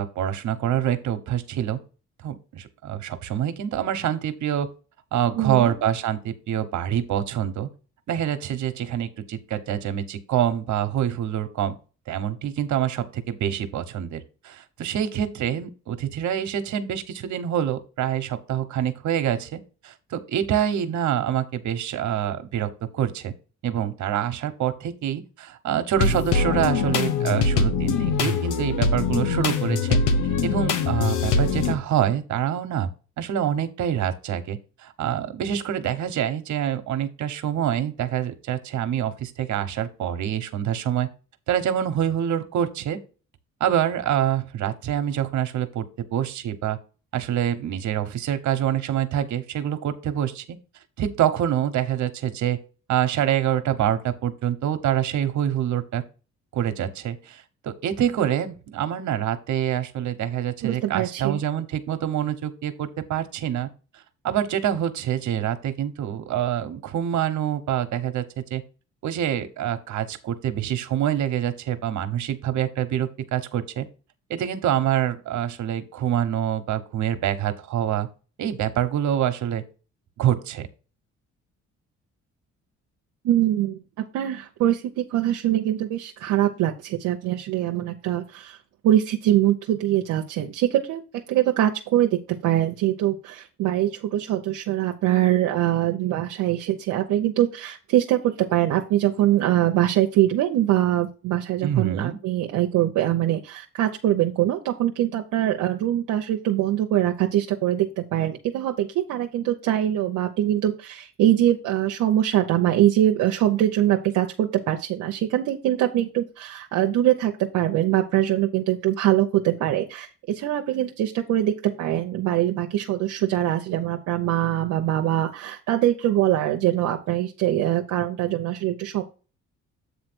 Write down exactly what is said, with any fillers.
আ পড়াশোনা করারও একটা অভ্যাস ছিল। তো স আ সবসময়ই কিন্তু আমার শান্তিপ্রিয় আ ঘর হুম। বা শান্তিপ্রিয় বাড়ি পছন্দ। দেখা যাচ্ছে যে যেখানে একটু চিৎকার চেঁচামেচি কম বা হৈ-হুল্লোড় কম, তেমনটি কিন্তু আমার সবথেকে বেশি পছন্দের। তো সেই ক্ষেত্রে অতিথিরা এসেছেন বেশ কিছুদিন হলো, প্রায় সপ্তাহখানেক হয়ে গেছে। তো এটাই না আমাকে বেশ আ বিরক্ত করছে এবং তারা আসার পর থেকেই আ ছোট সদস্যরা আসলে আ শুরুর দিন থেকেই কিন্তু এই ব্যাপারগুলো শুরু করেছে এবং আ ব্যাপার যেটা হয় তারাও না আসলে অনেকটাই রাত জাগে। আ বিশেষ করে দেখা যায় যে অনেকটা সময় দেখা যাচ্ছে আমি অফিস থেকে আসার পরে সন্ধ্যার সময় তারা যেমন হৈ-হুল্লোড় করছে, আবার আ রাত্রে আমি যখন আসলে পড়তে বসছি বা আসলে নিজের অফিসের কাজও অনেক সময় থাকে, সেগুলো করতে বসছি। ঠিক তখনও দেখা যাচ্ছে যে আ সাড়ে এগারোটা বারোটা পর্যন্তও তারা সেই হৈ-হুল্লোড়টা করে যাচ্ছে। তো এতে করে আমার না রাতে আসলে দেখা যাচ্ছে যে বুঝতে পারছি। কাজটাও যেমন ঠিকমতো মনোযোগ দিয়ে করতে পারছি না। আবার যেটা হচ্ছে যে রাতে কিন্তু আ ঘুমানো বা দেখা যাচ্ছে যে ওই যে আ কাজ করতে বেশি সময় লেগে যাচ্ছে বা মানসিকভাবে একটা বিরক্তি কাজ করছে। এতে কিন্তু আমার আসলে ঘুমানো বা ঘুমের ব্যাঘাত হওয়া এই ব্যাপারগুলোও আসলে ঘটছে। হুম, আপনার পরিস্থিতির কথা শুনে কিন্তু বেশ খারাপ লাগছে যে আপনি আসলে এমন একটা পরিস্থিতির মধ্য দিয়ে যাচ্ছেন। সেক্ষেত্রে একটা কিন্তু কাজ করে দেখতে পারেন। যেহেতু বাড়ির ছোট সদস্যরা আপনার আ বাসায় এসেছে, আপনি কিন্তু চেষ্টা করতে পারেন। আপনি যখন আ বাসায় ফিরবেন বা বাসায় হুম, যখন হুম। আপনি এই করবে আ মানে কাজ করবেন কোনো, তখন কিন্তু আপনার আ রুমটা আসলে একটু বন্ধ করে রাখার চেষ্টা করে দেখতে পারেন। এতে হবে কি, তারা কিন্তু চাইলেও বা আপনি কিন্তু এই যে আ সমস্যাটা বা এই যে আ শব্দের জন্য আপনি কাজ করতে পারছেন না, সেখান থেকে কিন্তু আপনি একটু আ দূরে থাকতে পারবেন বা আপনার জন্য কিন্তু একটু ভালো হতে পারে। এছাড়াও আপনি কিন্তু চেষ্টা করে দেখতে পারেন বাড়ির বাকি সদস্য যারা আছে, যেমন আপনার মা বা বাবা, তাদের একটু বলার যেন আপনার এই যে আ কারণটার জন্য আসলে একটু সম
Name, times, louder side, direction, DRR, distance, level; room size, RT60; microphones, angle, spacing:
voice 1, 0.0-1.8 2.2-4.7 5.1-7.7 8.1-11.8 12.1-23.3 23.6-32.9 33.2-41.1 41.5-43.0 43.6-46.8 47.1-50.4 51.0-52.6 52.9-56.0 56.5-63.7 63.9-68.6 69.0-73.9 74.3-78.1 78.4-79.6 80.2-80.7 101.6-102.2, right 10 dB, 70° right, 9 dB, 1.1 m, -26 dB
voice 2, 5.4-5.7 60.6-61.4 83.2-83.8 84.1-88.6 88.8-91.0 91.3-129.0, right 12 dB, 85° right, 2 dB, 0.8 m, -23 dB
sound 1, 25.9-31.7, left 4 dB, 90° left, 1.0 m, -23 dB
8.3 x 3.1 x 6.1 m, 0.34 s
cardioid pair, 90°, 30 cm